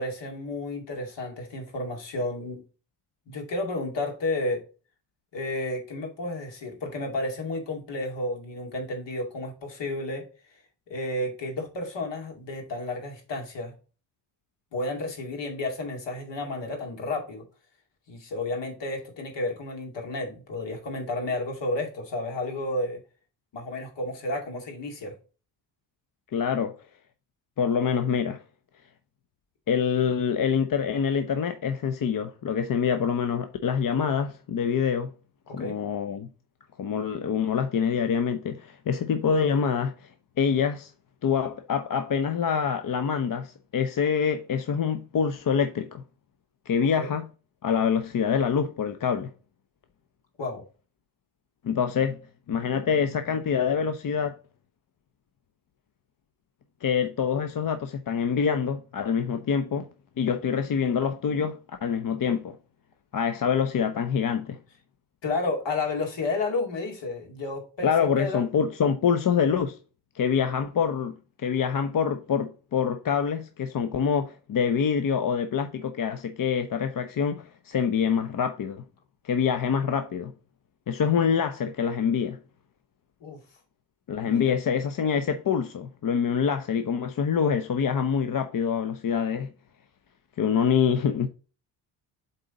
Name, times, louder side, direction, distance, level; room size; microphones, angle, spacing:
voice 1, 0.0-2.6 3.3-4.6 5.3-10.3 10.9-13.7 14.7-17.5 18.1-23.0 23.5-25.2 35.5-35.8 46.8-47.1 50.4-50.6 65.2-68.4 83.2-83.4 84.2-84.6, left 2 dB, 65° left, 2.5 m, -32 dB
voice 2, 26.3-26.7 27.6-28.4 29.7-35.1 35.5-36.3 36.8-40.1 40.4-40.9 41.2-46.0 46.7-47.2 47.6-49.3 51.6-52.2 52.5-54.4 56.8-59.9 60.2-62.6 63.1-64.6 67.8-69.8 70.1-78.8 79.2-80.3 80.9-82.4 84.1-89.5 90.4-91.3, left 7 dB, 45° left, 0.8 m, -25 dB
7.8 x 4.0 x 3.8 m
cardioid pair, 75°, 45 cm